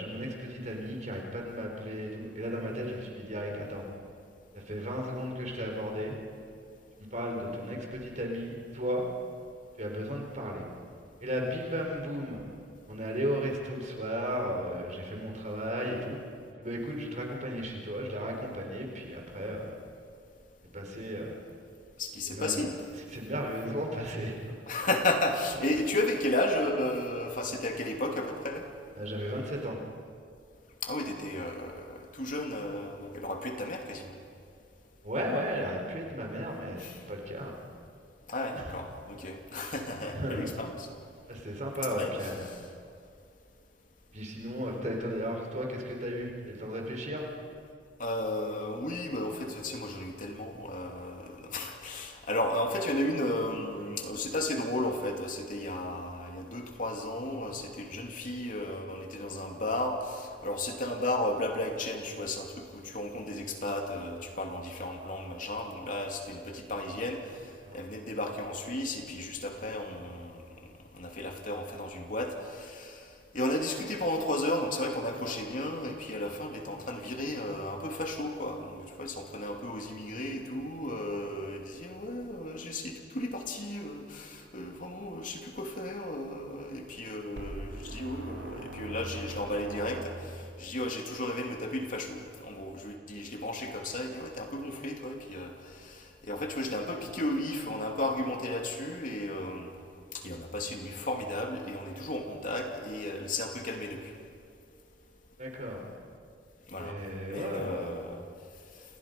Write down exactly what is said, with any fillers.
J'en ai ce petit ami qui n'arrête pas de m'appeler. Et là, dans ma tête, je me suis dit direct, attends, ça fait vingt secondes que je t'ai abordé. Tu me parles de ton ex-petit ami. Toi, tu as besoin de parler. Et là, bim bam boum, on est allé au resto le soir, euh, j'ai fait mon travail et tout. Bah écoute, je te raccompagnais chez toi, je l'ai raccompagné, puis après, euh, c'est passé... Euh, ce qui s'est passé. C'est merveilleusement passé. Et tu avais quel âge euh, Enfin, c'était à quelle époque à peu près? J'avais vingt-sept ans. Ah oui, t'étais euh, tout jeune, euh, elle aurait pu être ta mère quasi. Ouais, ouais, elle aurait pu être ma mère, mais c'est pas le cas. Ah ouais, d'accord, ok. Quelle expérience. C'était sympa, ouais. Puis, euh, puis sinon, d'ailleurs, toi, qu'est-ce que t'as eu? T'as le temps de réfléchir? euh, Oui, bah en fait, tu sais, moi j'en ai eu tellement. Euh... Alors, en fait, il y en a une, euh, c'est assez drôle en fait, c'était il y a deux trois ans, c'était une jeune fille, euh, on était dans un bar. Alors, c'était un bar Blabla Exchange, tu vois, c'est un truc où tu rencontres des expats, euh, tu parles dans différentes langues, machin. Donc là, c'était une petite parisienne, elle venait de débarquer en Suisse, et puis juste après, on. On a fait l'after en fait dans une boîte et on a discuté pendant trois heures, donc c'est vrai qu'on accrochait bien et puis à la fin elle était en train de virer euh, un peu facho quoi. Donc, tu vois, elle s'entraînait un peu aux immigrés et tout, euh, elle disait ouais euh, j'ai essayé tous les partis, euh, euh, vraiment euh, je sais plus quoi faire euh, et puis euh, je dis oh, et puis là je l'ai emballé direct, je dis ouais, j'ai toujours rêvé de me taper une facho. En gros je lui dis, je l'ai branché comme ça, il dit ouais t'es un peu gonflé toi et puis euh, et en fait tu vois je l'ai un peu piqué au vif, on a un peu argumenté là-dessus et euh, et on a passé une nuit formidable et on est toujours en contact et elle s'est un peu calmée depuis. D'accord. Voilà. Et, et, euh,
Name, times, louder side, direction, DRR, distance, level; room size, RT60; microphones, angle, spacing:
voice 1, 0.0-3.8 4.5-6.2 7.0-9.1 9.8-10.7 11.2-12.4 12.9-16.2 16.6-19.7 20.7-21.3 22.3-22.7 23.1-24.4 29.0-29.8 35.0-37.6 38.6-38.7 40.1-40.5 41.3-42.5 44.1-47.3 67.7-67.8 105.4-105.8 106.8-107.9, equal, 40° right, 1 dB, 4.5 m, -35 dB
voice 2, 22.0-22.8 24.7-28.7 30.8-34.1 36.8-37.0 38.3-40.9 41.9-42.1 42.5-42.6 48.0-67.2 67.7-70.4 70.9-73.0 73.3-99.7 100.1-104.1 106.7-106.9 107.3-108.2, left 1 dB, 50° left, 2 dB, 2.8 m, -34 dB
sound 1, 87.4-90.6, right 1 dB, 80° right, 2.3 m, -41 dB
29.5 x 29.0 x 5.5 m, 2.3 s
head